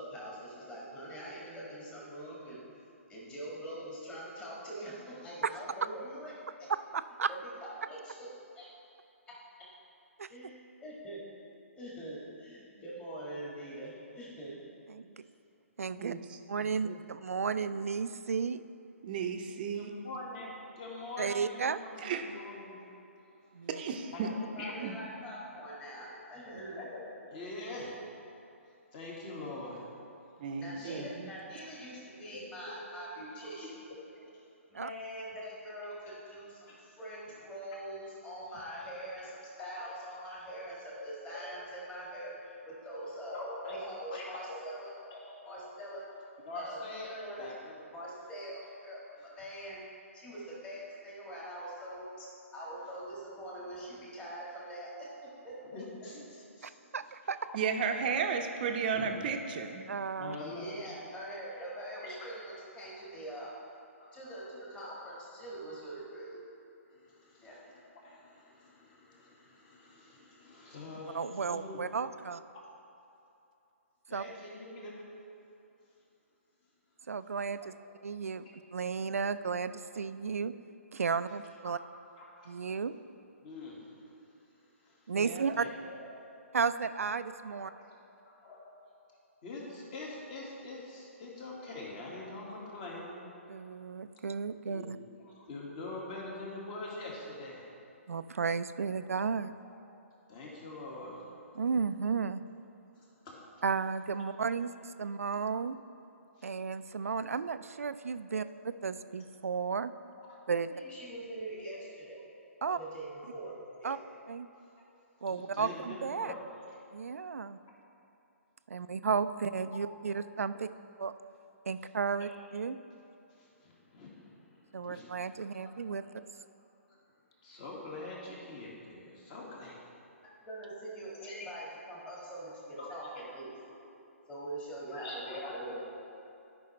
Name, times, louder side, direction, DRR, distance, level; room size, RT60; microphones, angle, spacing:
voice 1, 0.0-2.6 3.1-6.3 6.6-6.7 7.3-8.3 8.6-8.7 9.3-9.4 10.3-11.2 11.7-14.6 24.1-26.8 30.5-33.8 34.7-43.4 43.6-44.9 45.5-46.1 46.6-46.8 47.1-47.5 47.9-49.8 50.1-52.0 52.5-55.1 55.4-55.6 60.4-63.5 64.1-66.4 67.4-67.6 110.6-112.3 112.7-114.0 130.4-133.5 134.3-135.9, right 1 dB, 15° left, -6 dB, 1.7 m, -43 dB
voice 2, 6.9-7.3 10.2-10.3 14.9-15.1 15.8-16.1 16.5-18.6 21.2-21.8 23.5-23.8 34.7-34.9 56.9-57.4 59.9-60.4 71.1-72.4 74.1-74.2 77.1-77.7 78.0-80.5 80.9-81.8 82.5-82.9 85.1-85.7 86.5-87.7 93.5-95.0 98.1-99.5 101.6-102.4 103.6-104.7 105.0-105.8 106.4-108.4 108.8-109.9 110.5-110.7 112.6-112.8 113.8-114.0 114.3-114.5 115.2-116.3 116.9-117.6 118.7-120.7 121.0-121.1 121.7-122.8 124.7-126.0, right 5 dB, 75° right, 13 dB, 0.3 m, -33 dB
voice 3, 16.0-16.9 19.0-19.9 22.0-22.2 23.7-24.3 24.8-25.0 30.4-31.3 57.5-59.8 85.1-85.6, right 6 dB, 40° right, 5 dB, 0.7 m, -34 dB
voice 4, 19.7-22.8 24.1-24.3 24.6-24.9 26.1-26.2 26.8-27.0 27.3-28.0 28.9-29.9 30.8-31.1 31.6-31.7 32.3-32.4 32.7-32.9 33.3-33.7 36.7-36.8 39.6-39.7 41.0-41.1 43.3-44.6 45.1-45.4 46.5-47.8 52.2-52.3 55.6-56.8 58.9-59.1 60.1-60.9 62.0-62.2 64.0-64.2 66.9-71.7 74.1-75.0 82.2-82.5 83.4-83.9 84.8-85.1 85.5-86.0 87.6-87.9 88.2-88.6 89.4-93.1 94.7-94.9 95.2-97.6 100.3-101.3 103.3-103.5 106.4-106.5 108.3-108.4 110.2-110.4 111.7-111.8 114.5-114.7 115.3-116.4 119.7-119.9 122.2-122.3 123.3-125.1 125.6-125.7 127.4-129.8 131.2-131.4 132.8-133.2 133.7-133.8 134.9-135.8, left 2 dB, 35° left, -3 dB, 1.9 m, -44 dB
12.5 x 5.5 x 3.2 m, 2.7 s
figure-of-eight pair, 135°, 8 cm